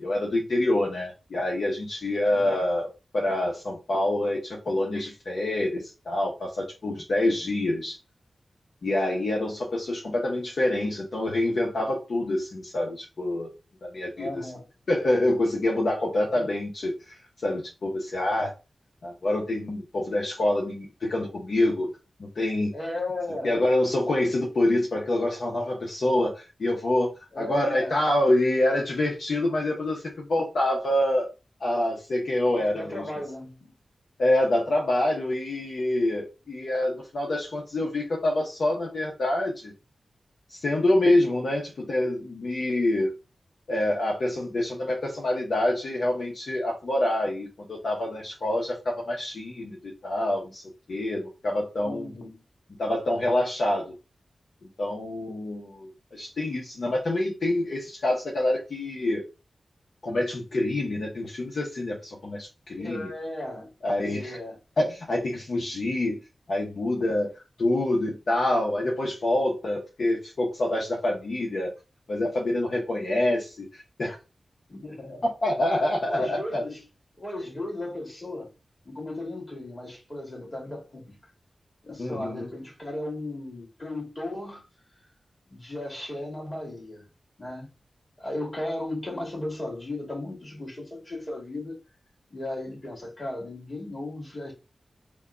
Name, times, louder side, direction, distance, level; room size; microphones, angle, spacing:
voice 1, 0.0-8.0 8.8-13.5 13.8-14.5 14.9-18.5 19.0-21.9 22.2-22.7 23.4-27.1 27.4-31.3 31.6-33.1 34.2-39.7 40.5-43.1 43.7-50.6 50.9-52.1 52.8-54.0 54.8-59.2 60.0-63.1 63.8-64.4 64.8-66.2 66.5-71.7 72.1-74.2 75.2-76.6 82.0-82.5, left 1 dB, 75° left, 0.8 m, -26 dB
voice 2, 14.2-14.7 16.3-16.4 22.7-23.6 27.3-28.0 32.5-33.6 51.8-52.4 62.8-63.7 64.0-64.6 74.7-75.2 76.1-76.8 77.2-78.5 78.9-81.2 81.8-84.6 85.5-87.0 87.4-87.6 88.2-91.8 92.3-94.5, left 1 dB, 35° left, 2.2 m, -35 dB
3.5 x 2.3 x 3.6 m
cardioid pair, 50°, 0 cm